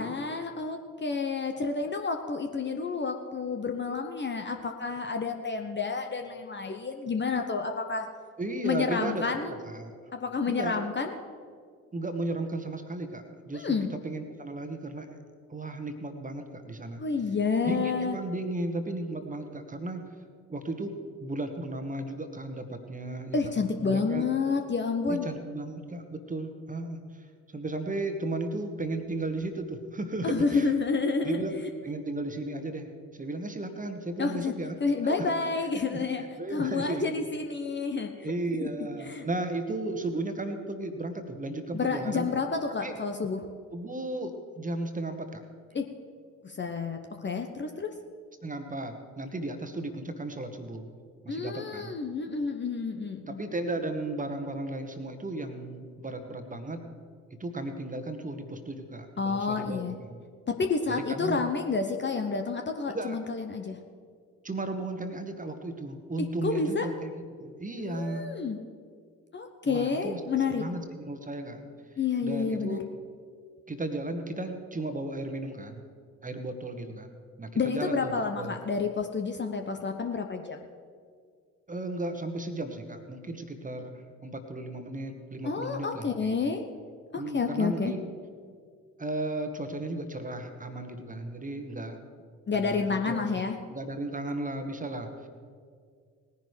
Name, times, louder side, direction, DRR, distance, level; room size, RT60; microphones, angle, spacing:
voice 1, 0.0-8.1 8.6-9.5 10.1-11.1 13.5-13.9 17.0-18.2 23.3-25.3 30.2-31.7 34.2-34.5 34.8-38.3 38.6-38.7 39.0-39.3 41.7-43.4 45.7-45.9 46.4-47.9 51.3-53.4 59.2-60.0 60.5-63.8 66.4-66.9 67.8-68.6 69.3-70.6 72.0-72.8 77.6-80.7 85.4-86.6 87.1-87.9 92.5-93.6, left 4 dB, 25° left, 4 dB, 0.9 m, -29 dB
voice 2, 8.4-10.1 10.5-10.8 11.9-15.2 15.5-17.0 17.7-20.0 20.5-24.3 25.1-30.7 31.2-34.8 35.0-35.3 35.9-37.2 38.2-42.3 42.8-42.9 43.7-45.4 48.4-50.9 51.2-51.9 53.3-56.9 57.4-60.2 60.9-61.4 62.9-63.2 64.4-68.3 69.6-71.7 72.2-72.9 73.7-75.8 76.2-78.6 81.7-86.4 87.2-88.1 89.0-92.0 92.5-93.4 93.7-95.3, right 2 dB, 20° right, 6 dB, 1.5 m, -35 dB
19.5 x 10.5 x 3.3 m, 2.1 s
figure-of-eight pair, 45°, 42 cm